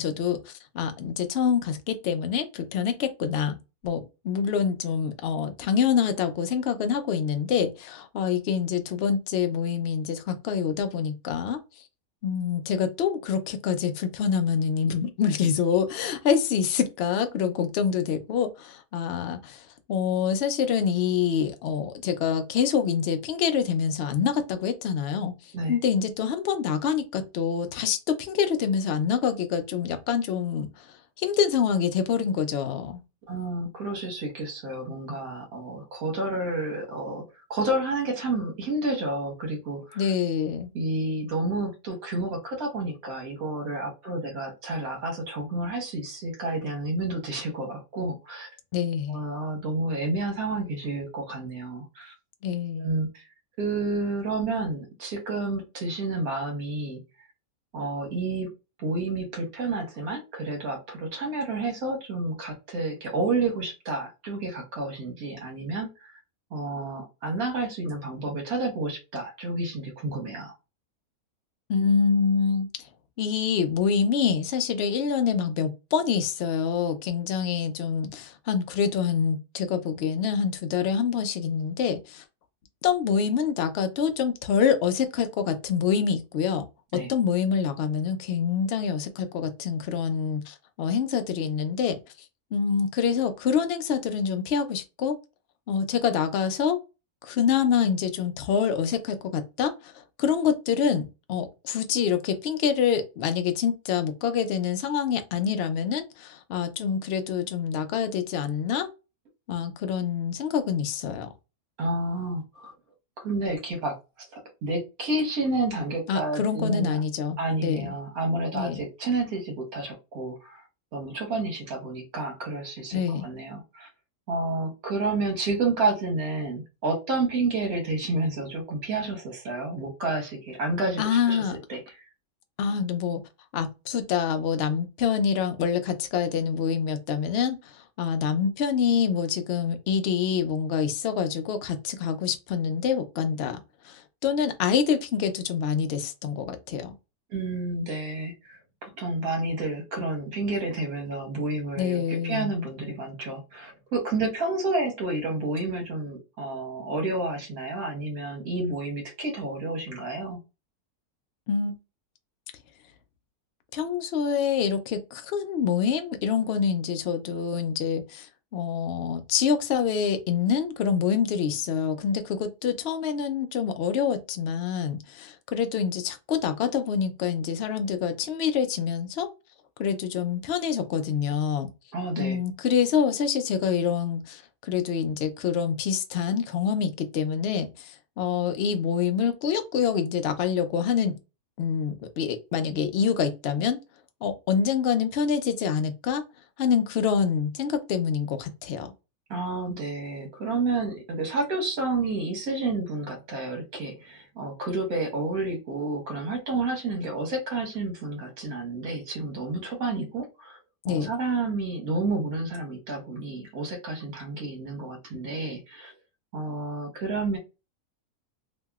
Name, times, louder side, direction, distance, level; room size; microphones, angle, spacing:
voice 1, 0.0-3.6 3.8-11.6 12.2-19.6 19.9-25.3 25.7-30.8 31.2-33.0 40.0-40.7 48.7-49.2 52.4-52.9 71.7-72.7 73.2-82.2 82.8-86.6 86.9-92.0 92.5-95.2 95.7-96.8 97.2-108.9 109.5-111.3 116.1-117.9 118.5-118.8 122.9-123.3 131.0-131.6 132.6-133.2 133.5-137.7 138.0-146.9 151.8-152.5 161.5-161.7 163.7-179.3 179.8-181.7 182.2-191.1 191.6-193.8 194.2-196.2 196.6-198.9 210.8-211.1, left 7 dB, 70° left, 0.6 m, -26 dB
voice 2, 33.3-37.2 37.5-40.1 40.7-48.5 49.1-52.1 52.7-53.3 53.6-57.0 57.7-58.5 58.8-66.2 66.5-70.5 86.9-87.1 111.8-112.7 113.2-117.0 117.4-120.6 120.9-123.9 124.3-132.0 147.3-160.4 181.9-182.4 199.3-210.6 210.9-215.9 216.3-217.4, right 2 dB, 70° right, 1.4 m, -30 dB
2.8 x 2.6 x 2.3 m
omnidirectional pair, 1.6 m